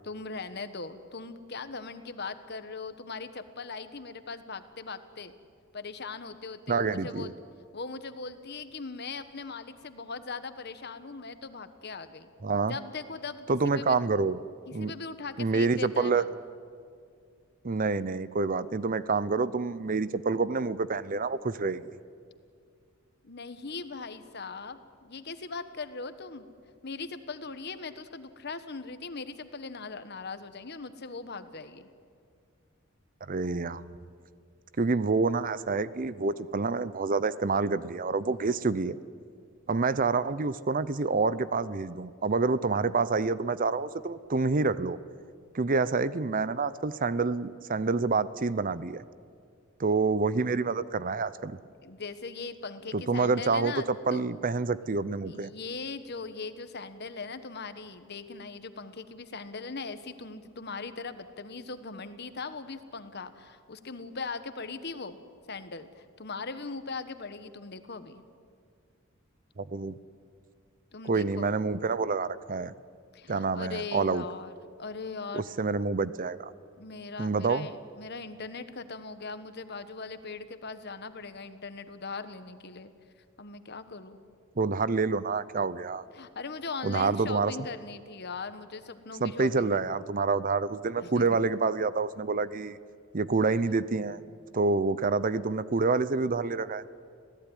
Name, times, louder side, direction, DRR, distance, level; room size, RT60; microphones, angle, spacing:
voice 1, 0.0-5.3 5.7-7.3 7.7-12.3 12.7-14.0 14.7-16.3 23.2-26.5 26.8-31.9 51.8-54.3 55.3-65.2 65.5-68.2 70.9-71.5 73.1-74.5 74.8-75.5 76.8-82.9 83.4-84.2 86.1-89.8 91.0-91.4 94.1-94.2, left 4 dB, 55° left, 10 dB, 1.4 m, -40 dB
voice 2, 6.7-7.3 12.4-12.7 13.5-14.4 14.7-14.9 15.4-16.2 17.6-21.9 33.3-34.0 34.8-39.0 39.7-45.0 45.5-49.0 49.8-51.6 52.9-55.5 69.6-70.0 71.0-72.7 73.3-74.2 75.3-76.5 77.2-77.7 84.6-86.0 86.8-87.5 89.2-92.8 93.1-94.2 94.5-96.8, right 4 dB, 40° right, 16 dB, 0.6 m, -27 dB
27.0 x 17.0 x 10.0 m, 2.2 s
head